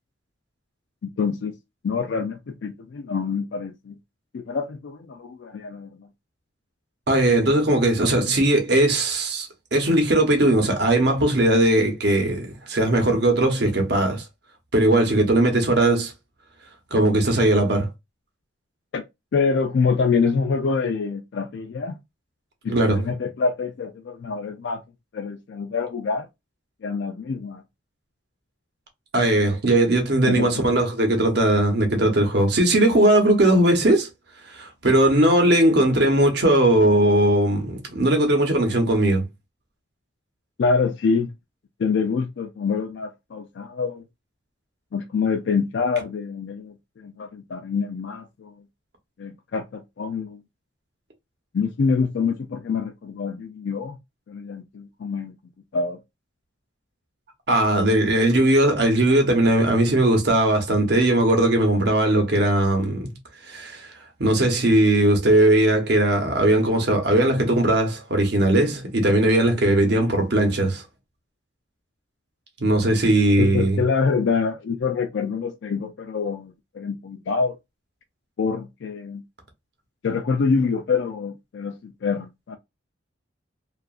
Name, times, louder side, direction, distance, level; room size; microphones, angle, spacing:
voice 1, 1.2-1.5 1.8-3.9 4.3-5.9 18.9-19.0 19.3-21.9 22.6-24.8 25.1-26.3 26.8-27.6 30.2-30.6 40.6-41.3 41.8-44.0 44.9-48.5 49.2-50.4 51.5-54.0 54.3-55.3 55.7-56.0 73.4-77.5 78.4-79.2 80.0-82.6, left 5 dB, 65° left, 0.4 m, -26 dB
voice 2, 7.1-14.2 14.7-16.1 16.9-17.9 22.7-23.0 29.1-34.1 34.5-39.3 57.5-63.2 63.5-63.9 64.2-70.8 72.6-73.8, right 1 dB, 60° right, 0.8 m, -19 dB
2.7 x 2.4 x 2.4 m
head